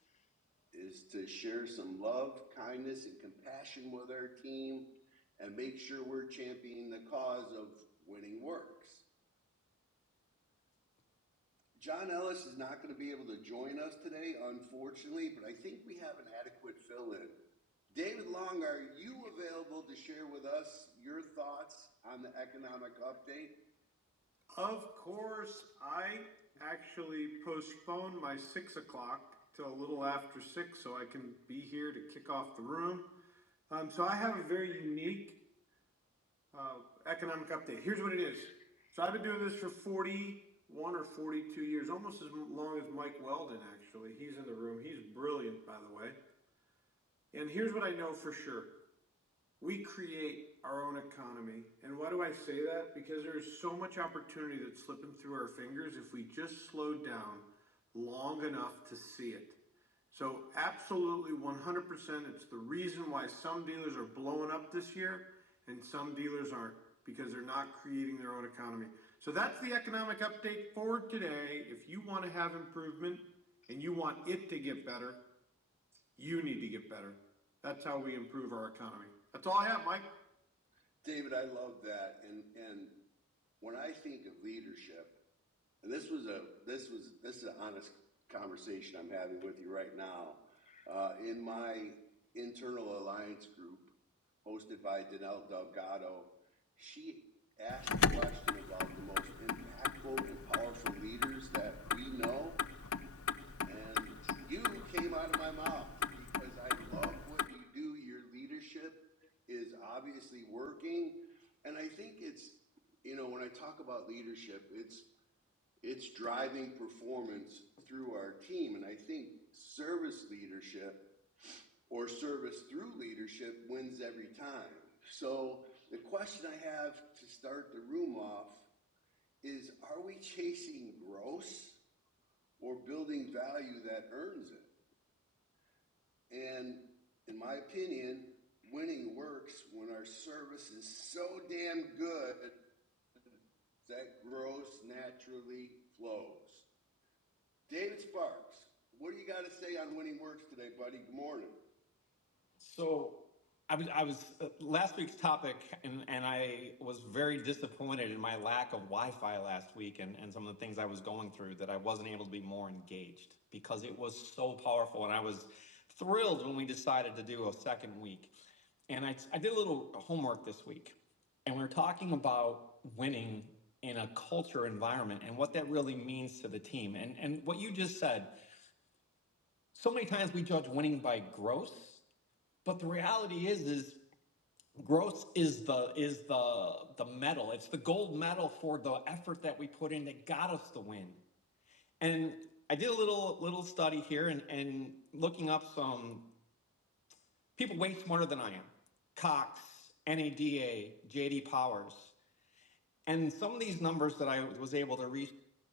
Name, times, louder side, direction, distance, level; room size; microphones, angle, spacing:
voice 1, 0.7-9.0 11.7-17.3 17.9-23.5 81.0-82.9 83.6-85.1 85.8-88.0 88.3-92.0 92.3-93.8 94.4-96.3 96.8-97.3 97.6-102.6 103.6-104.1 104.4-108.9 109.5-112.6 113.0-115.1 115.8-121.0 121.4-128.6 129.4-131.8 132.6-134.7 136.3-136.9 137.3-138.3 138.6-142.5 143.3-143.4 143.9-146.6 147.7-151.6, right 1 dB, 35° right, 3.1 m, -45 dB
voice 2, 24.5-26.3 26.6-29.2 29.5-33.0 33.7-35.2 36.5-38.5 38.9-40.4 40.7-46.2 47.3-48.7 49.6-57.4 57.9-59.4 60.1-65.2 65.7-66.7 67.0-73.2 73.7-75.2 76.2-77.2 77.6-80.0, right 1 dB, 10° right, 1.7 m, -41 dB
Motor vehicle (road), 97.7-107.5, left 5 dB, 80° left, 1.3 m, -39 dB
voice 3, 152.6-153.2 153.7-163.3 163.5-168.5 168.9-170.9 171.5-173.5 173.8-178.7 179.7-182.0 182.7-184.0 184.8-191.2 192.0-192.4 192.7-196.2 197.6-198.7 199.2-202.1 203.1-205.3, left 3 dB, 35° left, 0.9 m, -37 dB
28.5 x 18.5 x 6.8 m
head